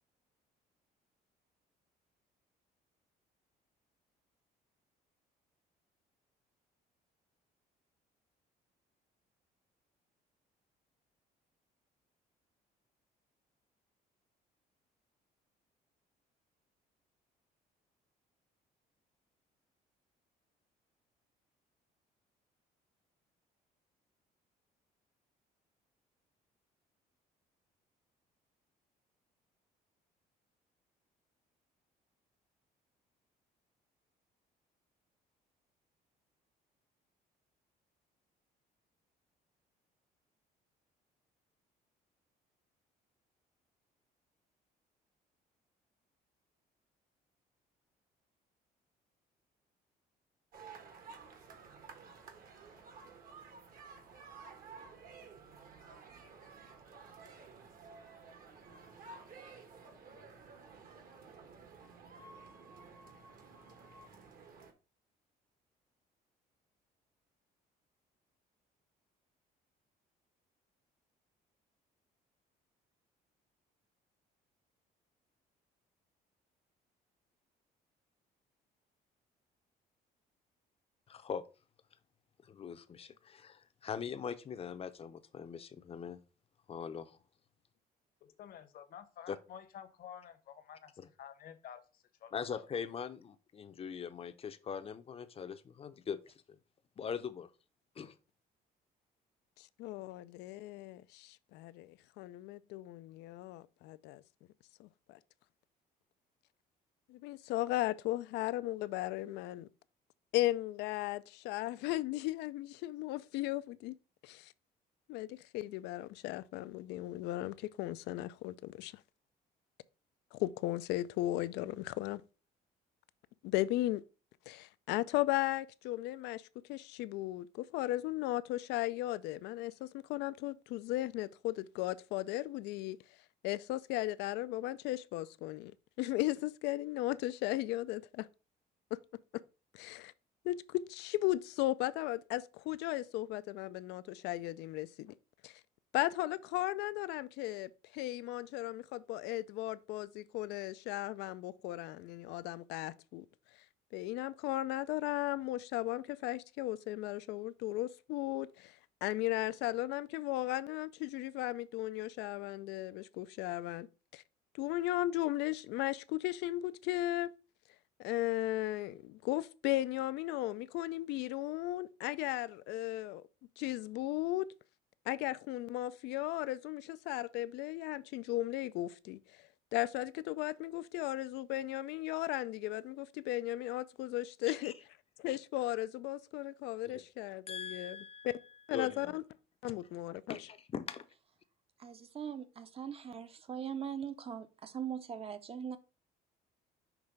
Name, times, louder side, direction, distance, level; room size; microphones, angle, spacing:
sound 1, 50.5-64.7, right 4 dB, 60° right, 1.3 m, -53 dB
voice 1, 81.1-81.4 82.4-86.2 86.7-87.2 89.3-89.4 91.0-91.1 92.3-96.6 97.0-97.5 98.0-98.1 184.5-184.7 186.8-187.0 187.5-188.4 188.7-189.1 190.3-191.1, left 7 dB, 35° left, 0.6 m, -42 dB
voice 2, 88.2-90.9 91.2-92.7, left 9 dB, 60° left, 0.9 m, -51 dB
voice 3, 99.6-104.2 104.8-105.2 107.1-109.7 110.3-113.9 114.2-114.5 115.1-118.9 120.3-122.2 123.4-124.0 124.5-133.0 133.4-135.7 136.0-138.3 138.9-139.0 139.3-139.4 139.7-140.1 140.4-145.1 145.4-145.6 145.9-153.3 153.9-163.9 164.1-164.2 164.5-167.3 168.0-173.2 173.6-174.5 175.1-179.2 179.7-184.7 185.2-188.0 188.2-188.4 188.7-189.2 189.6-190.4, left 16 dB, 90° left, 0.4 m, -36 dB
voice 4, 191.8-195.8, right 8 dB, 35° right, 0.7 m, -41 dB
6.0 x 3.2 x 5.0 m
cardioid pair, 110°, 17 cm